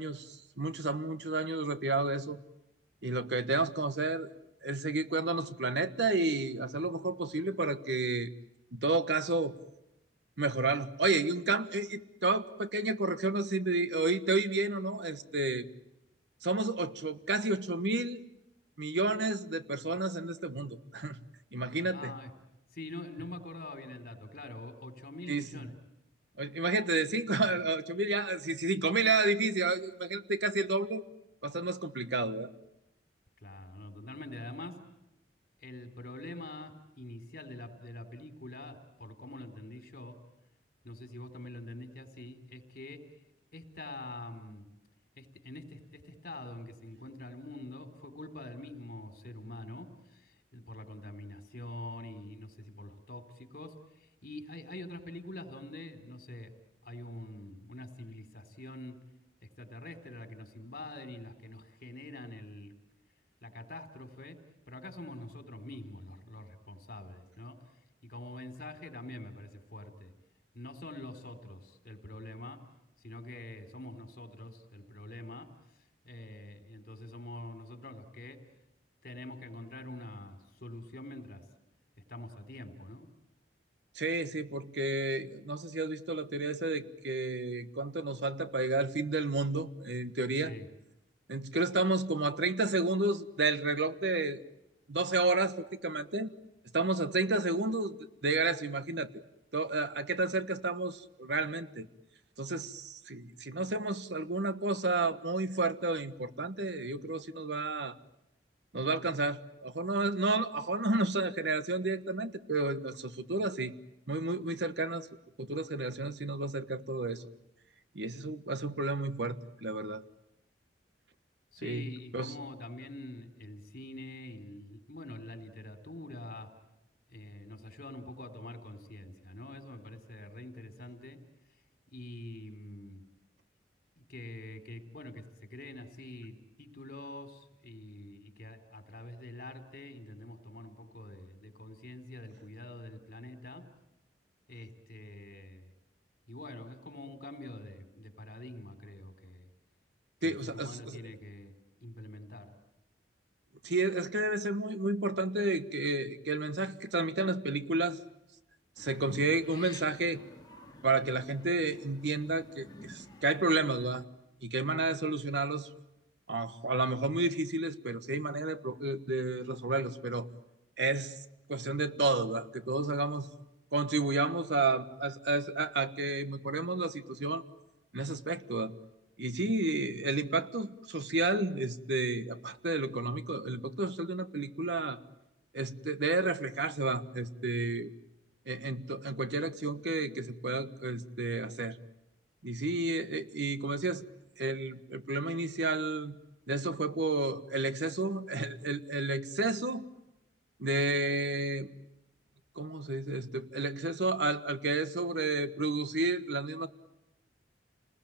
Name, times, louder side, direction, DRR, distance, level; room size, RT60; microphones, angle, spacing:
voice 1, 0.0-2.4 3.0-4.3 4.6-8.3 8.7-9.5 10.4-15.7 16.4-18.2 18.8-21.2 21.5-22.1 25.3-25.6 26.4-31.0 31.4-32.5 83.9-90.5 91.3-94.4 94.9-96.3 96.7-98.0 98.2-99.1 99.5-101.9 102.4-108.0 108.7-113.7 114.1-115.1 115.4-117.2 117.9-120.0 121.6-121.9 122.1-122.4 150.2-151.0 153.6-158.0 158.8-160.2 160.8-164.0 164.4-165.7 166.3-170.3 170.8-171.2 171.5-173.3 173.7-177.4 177.9-178.7 179.2-185.0 185.5-187.9 188.5-191.8 192.4-194.1 194.4-196.2 196.5-199.8 200.6-201.7 202.6-206.7, right 2 dB, 85° right, 12 dB, 1.4 m, -31 dB
voice 2, 21.9-22.3 22.7-25.7 33.4-34.8 35.6-40.2 40.8-43.1 43.5-44.7 45.2-56.5 56.8-59.0 59.6-62.7 63.4-64.4 64.7-67.6 68.0-70.1 70.5-72.6 73.0-75.5 76.0-78.4 79.0-81.5 82.1-83.1 90.4-90.7 121.5-126.5 127.1-131.2 131.9-133.0 134.0-143.7 144.5-145.7 146.3-149.5 150.2-152.5, left 1 dB, 55° left, 8 dB, 3.8 m, -45 dB
sound 1, 158.8-164.0, left 1 dB, 25° left, 2.2 m, -51 dB
29.5 x 20.5 x 9.0 m, 0.89 s
head